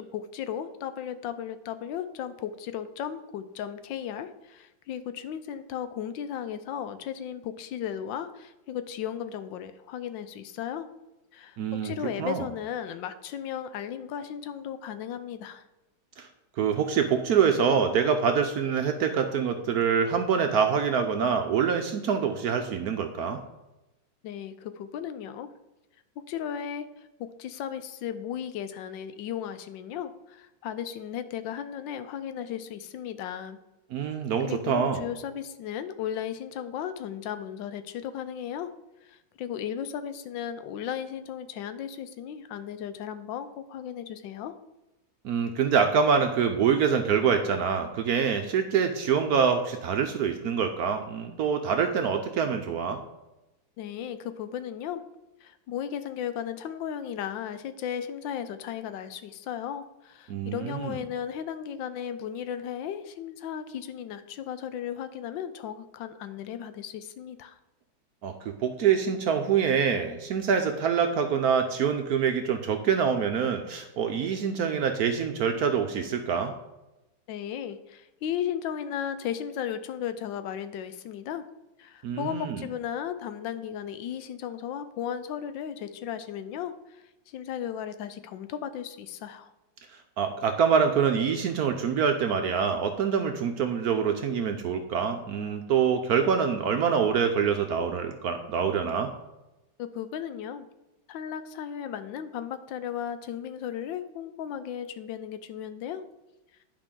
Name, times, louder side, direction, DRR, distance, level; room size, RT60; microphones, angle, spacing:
voice 1, 0.0-10.9 11.3-15.6 24.2-25.5 26.3-27.1 27.4-33.6 34.4-38.7 39.0-44.6 53.8-55.0 55.4-67.6 77.3-81.4 81.8-89.5 99.8-100.7 101.1-106.1, left 9 dB, 80° left, 11 dB, 1.3 m, -35 dB
voice 2, 11.6-11.9 12.2-12.4 16.2-16.3 16.6-23.4 33.9-35.0 45.2-53.0 60.3-61.0 68.2-76.5 82.0-82.6 90.2-99.1, right 6 dB, 65° right, 6 dB, 1.0 m, -25 dB
10.5 x 5.0 x 3.7 m, 0.98 s
omnidirectional pair, 2.0 m